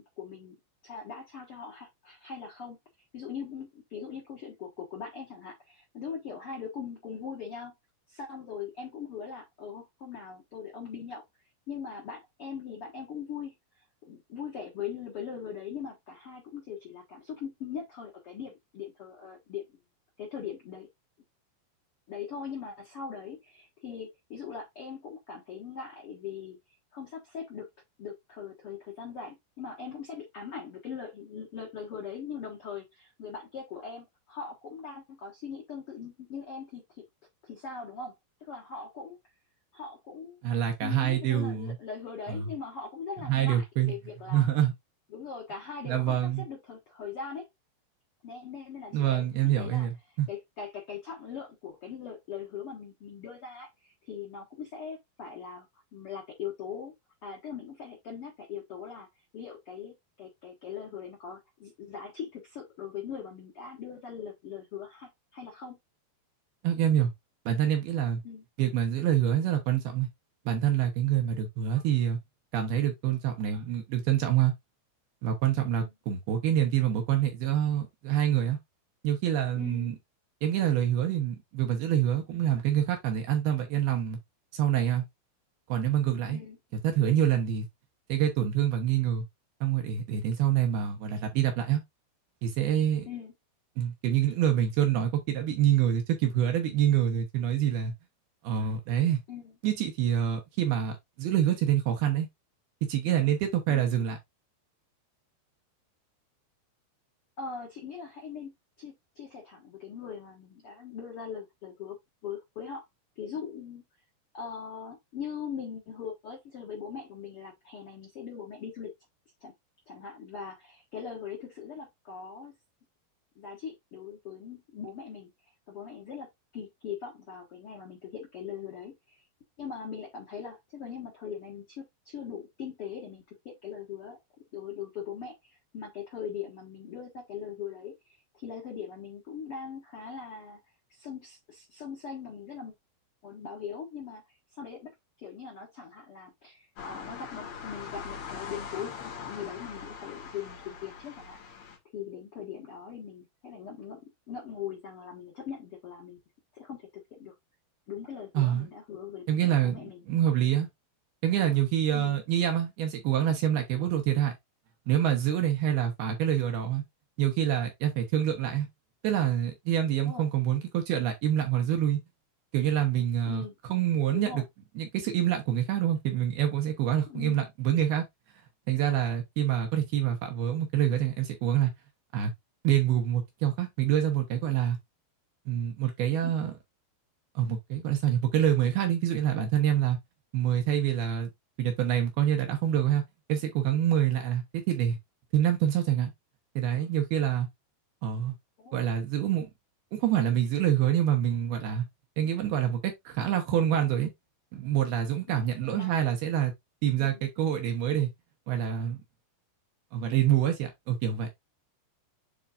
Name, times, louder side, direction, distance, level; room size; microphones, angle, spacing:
voice 1, 0.2-0.6 0.8-2.8 3.1-7.7 8.1-11.2 11.7-13.5 14.0-19.8 20.2-20.9 22.1-26.6 26.9-27.7 28.0-37.0 37.4-38.1 38.4-39.2 39.7-40.4 40.8-44.5 45.1-47.5 48.2-49.9 50.3-56.9 57.2-59.1 59.3-65.8 68.2-68.4 75.7-75.9 79.5-79.9 86.3-86.6 93.0-93.3 99.3-99.5 103.7-104.1 107.4-112.0 112.2-112.9 113.2-113.8 114.3-118.9 119.4-119.5 119.9-122.5 123.3-125.3 125.7-129.2 129.6-134.2 134.5-137.9 138.3-140.6 140.9-142.7 143.2-144.2 144.5-151.4 151.9-156.2 156.5-157.3 157.9-160.0 161.9-162.2 170.0-170.3 173.3-173.5 174.1-174.5 177.1-177.4 186.2-186.3 198.6-198.8 205.7-205.9 207.0-207.2, left 7 dB, 80° left, 1.2 m, -41 dB
voice 2, 40.4-41.8 42.3-42.5 43.3-43.9 44.3-44.7 45.9-46.5 48.9-50.3 66.6-67.1 67.5-68.2 68.6-70.1 70.5-72.2 72.5-74.5 75.2-78.6 79.0-80.0 80.4-84.2 84.5-85.0 85.7-86.4 86.8-87.7 88.1-89.2 89.6-91.8 92.4-93.1 93.8-97.9 98.4-99.2 99.6-102.3 102.9-104.2 158.3-158.7 159.3-159.8 160.1-160.7 161.2-164.3 164.9-166.8 167.2-168.7 169.0-172.0 172.5-173.4 173.7-174.4 174.8-178.0 178.7-181.7 182.1-182.3 182.6-184.8 185.5-186.5 187.4-190.0 190.3-191.3 191.6-195.0 195.3-196.1 196.6-197.5 198.0-198.3 198.7-199.5 199.9-201.8 202.2-204.1 204.5-206.5 206.8-208.1 208.5-209.0 209.9-211.3, right 10 dB, 70° right, 2.6 m, -26 dB
sound 1, 146.8-151.8, left 6 dB, 60° left, 3.7 m, -41 dB
10.0 x 3.9 x 2.5 m
omnidirectional pair, 5.4 m